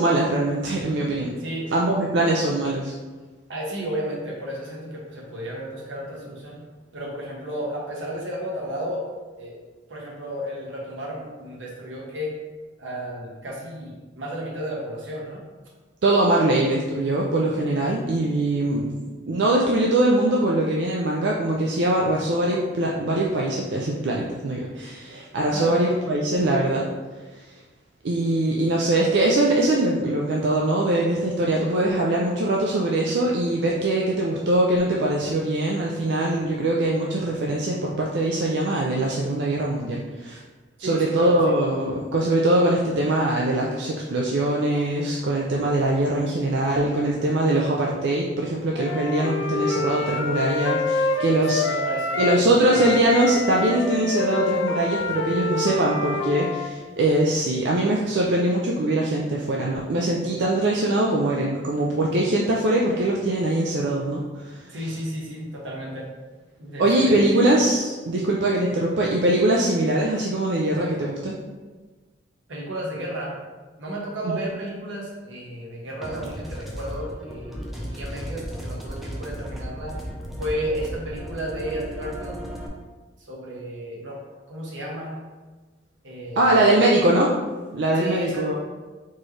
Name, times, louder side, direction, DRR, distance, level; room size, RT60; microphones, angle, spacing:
voice 1, 0.0-1.3 1.7-2.9 16.0-18.9 19.3-26.9 28.0-40.4 40.8-51.6 52.2-64.6 66.8-71.4 74.2-74.4 86.4-87.3 87.7-88.6, right 1 dB, 65° right, -2 dB, 0.4 m, -22 dB
voice 2, 1.4-1.7 2.2-2.3 3.5-6.6 6.9-9.1 9.4-9.5 9.9-12.4 12.8-15.4 25.4-25.8 40.8-41.6 51.4-52.9 64.7-66.1 66.6-67.4 68.6-68.8 72.5-73.3 73.8-80.0 80.4-82.4 83.3-84.2 84.5-85.2 86.0-86.7 87.9-88.5, right 1 dB, 90° right, -4 dB, 1.2 m, -33 dB
Wind instrument woodwind instrument, 48.7-52.4 52.7-56.7, left 3 dB, 70° left, 0.4 m, -27 dB
sound 1, 76.0-82.7, equal, ahead, 0.5 m, -35 dB
4.4 x 3.1 x 3.2 m, 1.3 s
head